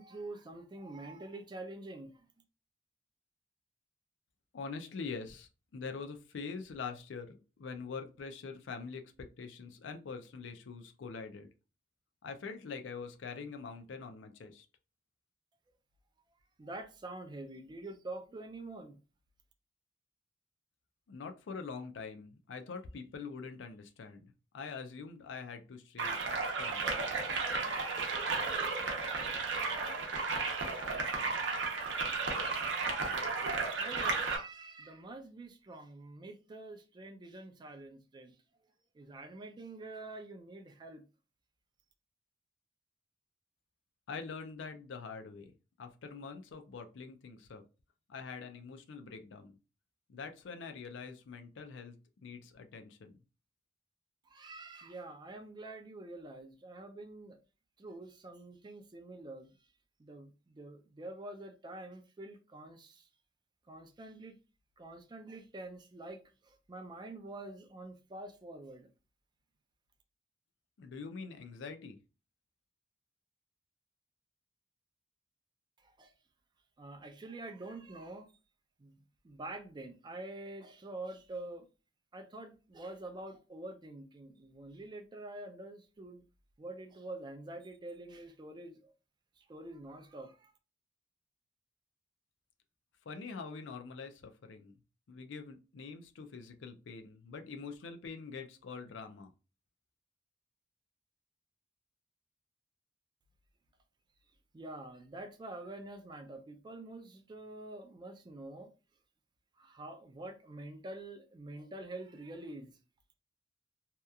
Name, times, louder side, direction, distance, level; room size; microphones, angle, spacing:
voice 1, 0.0-2.3 16.6-19.0 32.9-33.0 33.8-38.3 38.9-41.0 54.2-57.4 57.8-59.5 60.0-63.1 63.7-64.4 64.8-68.9 75.8-76.1 76.8-78.3 78.8-79.0 79.2-81.6 82.1-86.2 86.6-88.9 89.4-90.5 104.5-108.7 109.6-112.8, right 2 dB, 25° right, 0.4 m, -46 dB
voice 2, 4.5-11.5 12.2-14.7 21.1-26.2 26.4-26.9 44.1-45.5 45.8-47.6 48.1-49.6 50.1-53.2 70.8-72.0 93.1-94.8 95.1-99.3, left 5 dB, 70° left, 0.4 m, -44 dB
sound 1, 26.0-34.4, right 4 dB, 70° right, 0.7 m, -34 dB
2.8 x 2.3 x 2.3 m
head